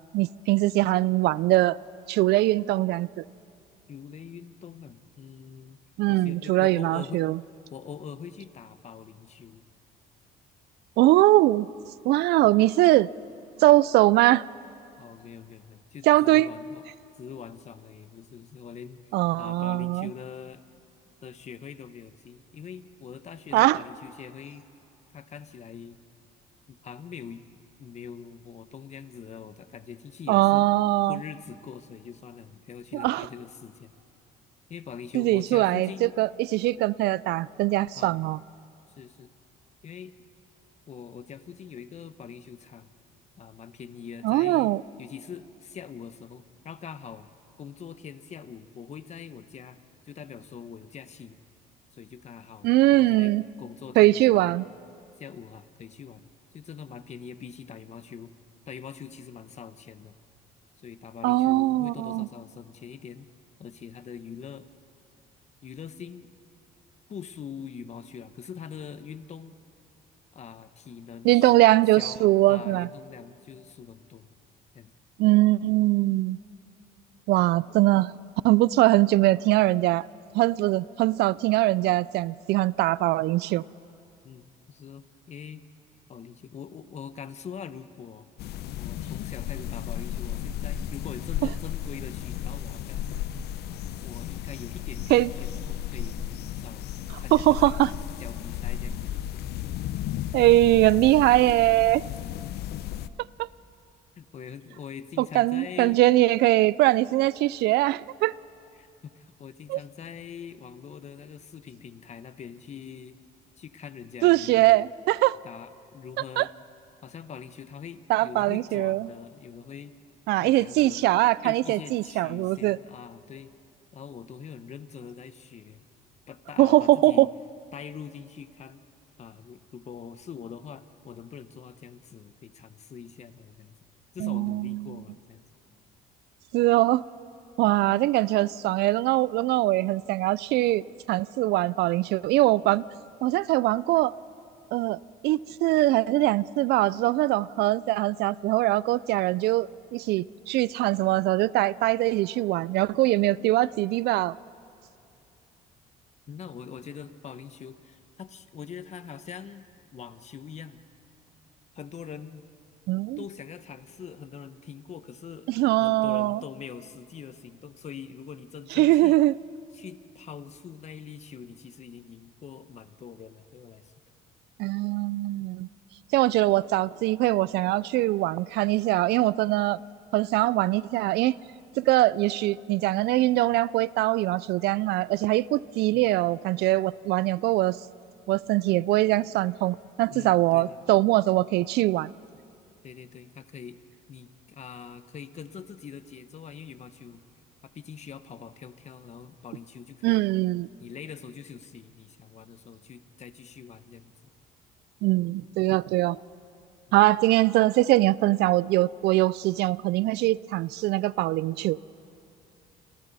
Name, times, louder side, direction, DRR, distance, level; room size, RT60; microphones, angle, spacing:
voice 1, 0.1-1.8 2.1-3.2 6.0-7.4 11.0-11.7 12.0-13.1 13.6-14.5 16.1-16.5 19.1-20.1 23.5-23.8 30.3-31.2 32.9-33.3 35.1-38.4 44.2-44.8 52.6-53.4 54.0-54.6 61.2-62.3 71.2-72.9 75.2-76.4 77.3-78.1 78.4-80.1 80.3-83.6 95.1-95.3 97.3-97.9 100.3-102.0 103.4-103.5 105.3-108.3 109.7-109.8 114.2-115.4 116.4-116.5 118.1-119.1 120.3-122.8 126.6-127.3 134.2-135.0 136.5-137.0 137.6-142.8 143.2-144.1 144.7-154.4 162.9-163.2 165.5-166.4 168.8-169.3 174.6-175.7 176.1-179.8 180.1-181.4 181.8-187.8 188.3-192.1 200.0-200.7 205.0-206.2 206.9-211.8, right 17 dB, 75° right, 21 dB, 0.4 m, -22 dB
voice 2, 3.9-5.8 6.1-7.2 7.7-9.6 15.0-16.8 17.2-19.0 19.4-20.6 21.2-24.7 25.1-26.0 26.7-27.5 27.8-30.7 31.1-33.9 34.7-36.1 37.9-38.3 39.0-39.3 39.8-40.1 40.9-42.9 43.4-44.7 45.0-47.3 47.6-49.8 50.0-51.4 51.9-53.3 53.6-54.6 55.2-58.3 58.7-60.2 60.8-63.3 63.6-64.6 65.6-66.3 67.1-69.6 70.3-71.5 72.0-74.3 74.7-74.9 84.2-85.6 86.1-88.3 88.8-93.1 94.0-99.3 104.2-106.0 108.7-113.2 113.6-114.8 115.4-116.5 117.0-119.9 120.4-121.1 121.4-123.5 123.9-125.8 126.3-127.3 127.7-128.8 129.2-133.8 134.1-135.5 137.6-137.7 156.3-159.7 159.9-160.8 161.7-162.4 163.2-165.5 165.8-169.2 169.7-173.9 185.9-186.1 190.1-190.8 192.8-193.8 194.1-197.2 197.6-200.2 200.8-204.1 206.9-207.0, left 7 dB, 40° left, 12 dB, 1.0 m, -43 dB
Quiet Ambience (near forest area), 88.4-103.1, left 11 dB, 70° left, 0.7 m, -34 dB
28.5 x 27.5 x 4.2 m, 2.7 s
cardioid pair, 110°, 17 cm